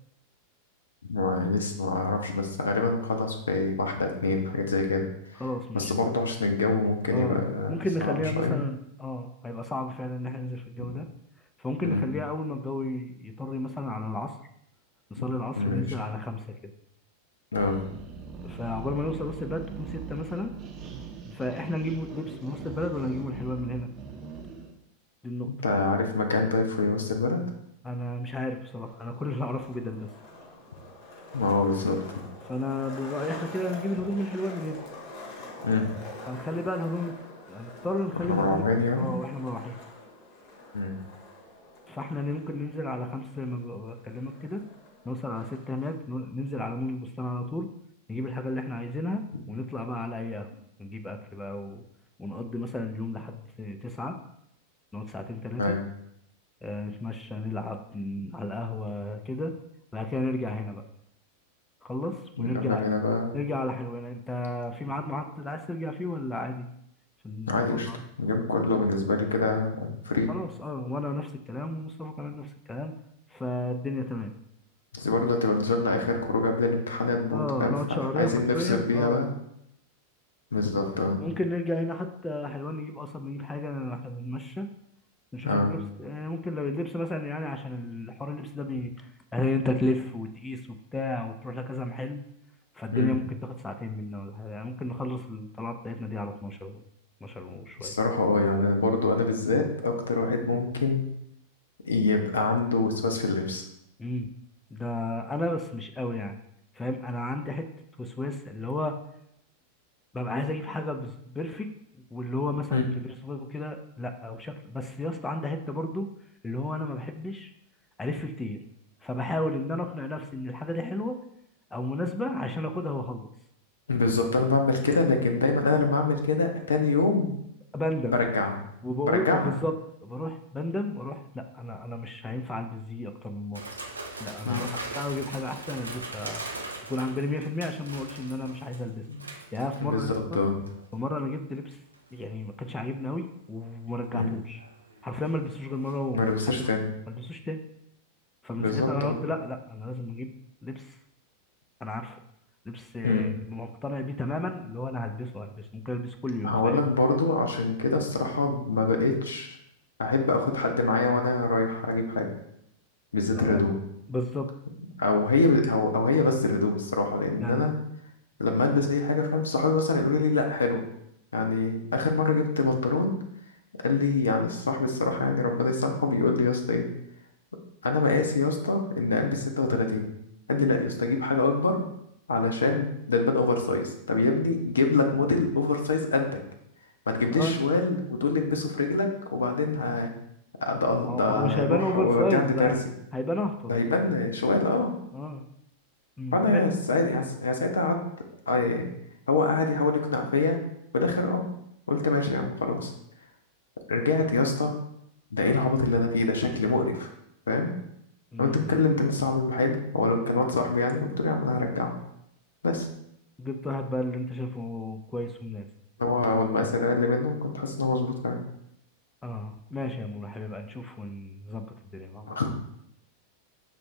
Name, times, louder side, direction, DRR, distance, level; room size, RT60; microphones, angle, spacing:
voice 1, 1.1-5.0 5.3-5.4 5.7-8.6 11.8-12.0 15.6-15.9 17.5-17.8 25.6-27.4 31.3-32.0 35.6-35.9 38.1-39.1 40.7-40.9 55.6-55.8 62.4-63.4 67.5-67.9 68.2-70.3 74.9-77.8 78.1-79.3 80.5-81.2 85.4-85.7 92.9-93.1 97.8-101.0 101.9-103.6 112.7-112.8 123.9-127.4 128.1-128.6 129.0-129.5 134.5-134.6 139.1-139.3 139.8-140.6 144.1-144.3 146.1-146.9 148.6-149.2 153.0-153.3 156.4-159.6 160.0-162.3 163.1-163.8 165.0-167.7 168.4-170.8 171.3-173.2 173.8-176.9 177.8-180.1 180.5-181.8 182.3-186.4 187.1-190.1 190.6-192.8 193.7-194.9 196.3-198.0 198.5-198.9 199.3-200.6 200.9-201.4 201.9-202.9 203.9-204.7 205.3-207.1 207.5-207.7 208.4-211.9 212.6-212.9 216.0-218.4 222.3-222.5, left 3 dB, 70° left, 6 dB, 0.5 m, -25 dB
voice 2, 5.4-5.9 7.1-7.4 7.7-11.1 11.6-14.4 15.1-16.5 18.4-20.5 21.3-23.9 25.2-25.5 27.8-30.1 32.4-34.8 36.3-37.2 37.5-39.8 41.9-44.6 45.0-47.7 48.1-50.5 50.8-51.8 52.2-54.2 54.9-55.8 56.6-59.5 59.9-60.8 61.8-62.8 63.3-66.7 67.2-68.0 68.7-68.9 70.3-72.9 73.3-74.3 77.3-79.3 81.2-84.7 85.3-92.2 92.7-96.8 97.2-97.9 104.0-104.3 104.7-106.4 106.8-107.7 108.0-109.0 110.1-111.7 112.1-116.1 116.4-117.5 118.0-118.6 119.0-121.1 121.7-123.3 124.9-125.1 127.7-128.2 128.8-129.7 130.0-133.7 134.2-136.5 136.9-139.0 139.3-140.4 140.9-141.8 142.1-144.6 145.0-146.7 147.1-147.6 148.4-150.3 150.6-151.0 151.8-152.2 152.7-156.8 163.3-163.6 164.1-164.5 167.4-167.7 187.3-187.6 191.0-192.8 193.1-193.8 195.1-195.5 196.2-196.6 205.4-205.7 208.3-208.8 213.4-215.7 219.2-222.4, left 2 dB, 10° left, 7 dB, 0.4 m, -33 dB
sound 1, 17.6-24.7, right 5 dB, 30° right, 0.7 m, -41 dB
Skateboard, 28.8-45.8, left 2 dB, 45° left, 0.8 m, -45 dB
sound 2, 133.5-140.3 140.6-140.9 141.7-142.2 144.3-145.9 146.3-146.4, right 2 dB, 80° right, 0.5 m, -40 dB
6.6 x 2.5 x 3.2 m, 0.75 s
figure-of-eight pair, 90°, 0 cm